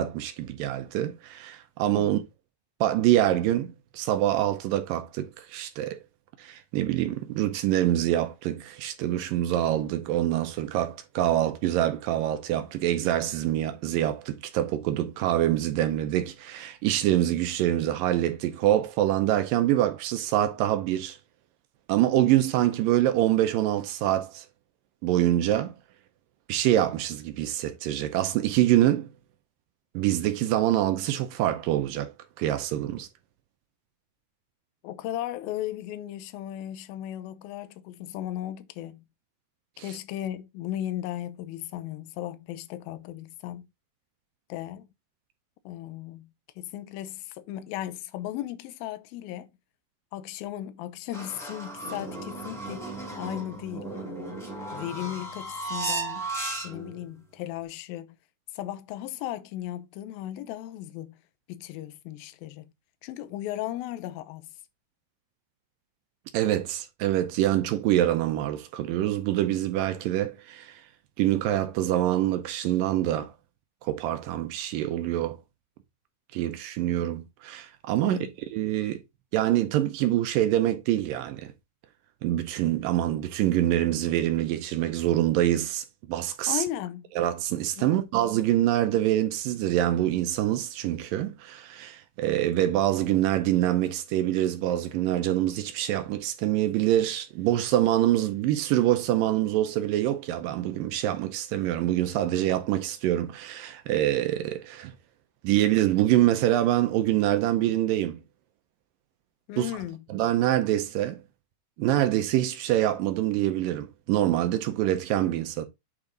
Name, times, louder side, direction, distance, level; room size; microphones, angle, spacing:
voice 1, 0.0-2.2 2.8-6.0 6.4-21.2 21.9-24.5 25.0-25.7 26.5-29.1 29.9-32.1 32.4-33.1 66.3-70.8 71.2-73.3 73.8-75.4 76.3-79.0 79.3-81.5 82.2-86.6 87.2-104.9 105.4-108.2 109.6-109.7 110.1-111.2 111.8-115.6, right 13 dB, 80° right, 2.1 m, -25 dB
voice 2, 2.0-2.3 34.8-39.1 39.8-43.7 44.5-44.9 45.7-46.3 46.6-49.5 50.1-53.9 54.7-58.2 58.5-61.2 61.5-62.7 63.0-64.5 78.0-78.3 86.5-87.1 87.8-88.1 109.5-110.0, left 13 dB, 75° left, 2.4 m, -36 dB
sound 1, 51.1-57.0, right 2 dB, ahead, 1.0 m, -35 dB
8.8 x 3.6 x 3.9 m
omnidirectional pair, 4.6 m